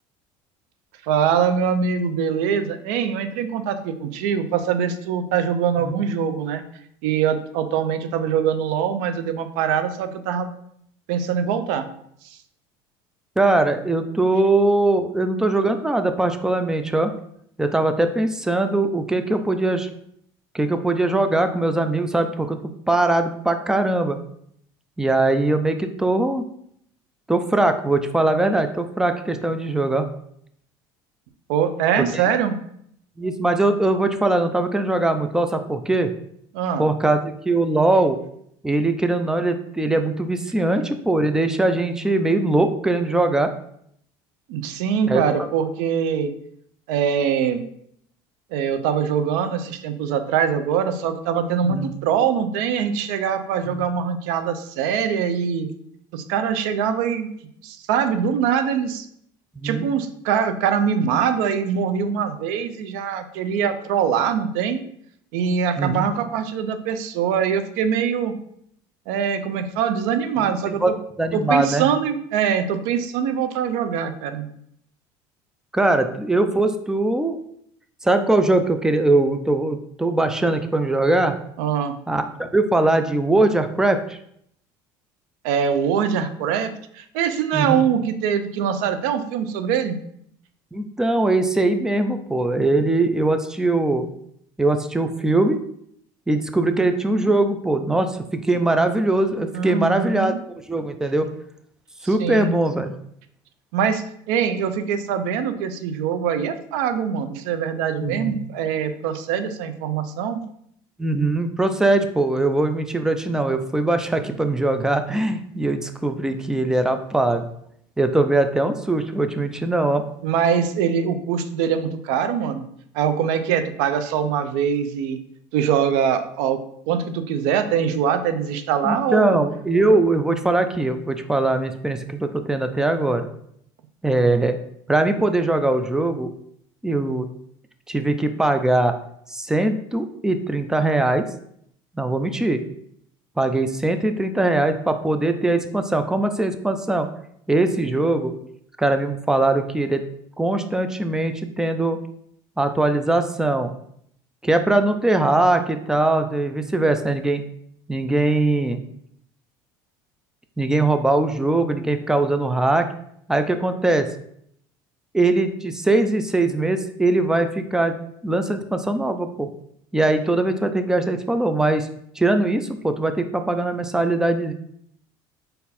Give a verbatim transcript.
Fala, meu amigo, beleza? Hein, eu entrei em contato aqui contigo para saber se tu tá jogando algum jogo, né? E eu- atualmente eu tava jogando LoL, mas eu dei uma parada, só que eu tava pensando em voltar. Cara, eu tô, eu não tô jogando nada particularmente, ó. Eu tava até pensando o que que eu podia, o que que eu podia jogar com meus amigos, sabe? Porque eu tô parado pra caramba. E aí eu meio que tô, tô fraco, vou te falar a verdade, tô fraco em questão de jogo, ó. Pô, é? Eu tenho Sério? isso, mas eu, eu vou te falar, eu não tava querendo jogar muito LoL, sabe por quê? Por Ah, causa que o LoL, ele querendo ou não, ele, ele é muito viciante, pô, ele deixa a gente meio louco querendo jogar. sim, É, cara, porque é, é, eu tava jogando esses tempos atrás agora, só que tava tendo muito troll, não tem? A gente chegava para jogar uma ranqueada séria e os caras chegavam e, sabe, do nada eles, tipo uns cara, cara mimado, aí morria uma vez e já queria trollar, não tem? E acabava com a partida da pessoa. Aí eu fiquei meio, é, como é que fala? Desanimado. Só que eu tô, tô desanimado, né? pensando, em- é, tô pensando em voltar a jogar, cara. Cara, eu fosse tu. Sabe qual jogo que eu queria? Eu tô, tô baixando aqui pra me jogar? Ah. Ah, já ouviu falar de World of Warcraft? É o World of Warcraft. Esse não é Uhum. um que teve que lançar até um filme sobre ele? Então, esse aí mesmo, pô. Ele, eu assisti o, eu assisti o filme e descobri que ele tinha um jogo, pô. Nossa, eu fiquei maravilhoso. Eu fiquei maravilhado com Uhum. o jogo, entendeu? Super Sim, bom, velho. sim. Mas, hein, eu fiquei sabendo que esse jogo aí é pago, mano. Isso é verdade mesmo? É, procede essa informação? Uhum, procede, pô. Eu vou mentir pra ti, não. Eu fui baixar aqui pra me jogar e eu descobri que ele era pago. Eu tô vendo até um susto, vou te mentir, não, ó. Mas ele, o custo dele é muito caro, mano. Aí, como é que é? Tu paga só uma vez e tu joga ó, quanto que tu quiser, até enjoar, até desinstalar? Ou... Então, eu, eu vou te falar aqui, eu vou te falar a minha experiência que eu tô tendo até agora. É, para mim poder jogar o jogo, eu tive que pagar cento e trinta reais. Não vou mentir. Paguei cento e trinta reais para poder ter a expansão. Como assim a expansão? Esse jogo, os caras me falaram que ele é constantemente tendo atualização. Que é para não ter hack e tal, e vice-versa, né? Ninguém, ninguém, ninguém roubar o jogo, ninguém ficar usando hack. Aí o que acontece? Ele de seis em seis meses ele vai ficar lançando expansão nova, pô. E aí toda vez tu vai ter que gastar esse valor. Mas tirando isso, pô, tu vai ter que ficar pagando a mensalidade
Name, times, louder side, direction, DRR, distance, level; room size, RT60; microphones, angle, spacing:
voice 1, 1.0-6.6 7.0-10.5 11.1-11.9 31.5-32.6 36.5-36.8 44.5-46.3 46.9-47.6 48.5-55.7 56.1-57.3 57.6-59.1 59.6-64.8 65.3-68.4 69.1-70.9 71.3-74.5 81.6-82.0 85.4-90.0 99.5-100.4 102.2-102.6 103.7-110.4 120.2-122.7 122.9-125.2 125.5-126.6 126.9-129.4 147.8-148.0, right 7 dB, 80° right, 10 dB, 0.5 m, -23 dB
voice 2, 13.4-17.1 17.6-19.9 20.5-22.6 22.9-24.2 25.0-26.5 27.3-30.1 32.0-32.2 33.2-36.1 36.8-37.2 37.5-38.2 38.6-43.5 45.1-45.5 51.6-51.9 53.7-53.8 59.6-59.9 65.8-66.1 70.4-70.9 71.2-71.9 75.7-77.4 78.0-81.3 82.1-84.2 87.5-87.8 90.7-94.1 94.6-95.6 96.3-100.3 100.7-101.3 102.0-103.0 108.0-108.3 111.0-117.5 118.0-120.1 128.8-133.3 134.0-134.6 134.9-136.3 136.8-137.3 137.9-138.9 139.3-141.3 142.0-142.6 143.4-147.1 147.5-148.3 148.8-150.0 150.4-152.0 152.6-153.7 154.4-157.4 157.9-158.8 160.6-162.9 163.3-164.1 165.1-168.0 168.2-169.5 169.9-171.9 172.2-174.5, right 2 dB, 5° right, 8 dB, 0.4 m, -21 dB
4.0 x 2.6 x 4.1 m, 0.70 s
supercardioid pair, 115°, 10 cm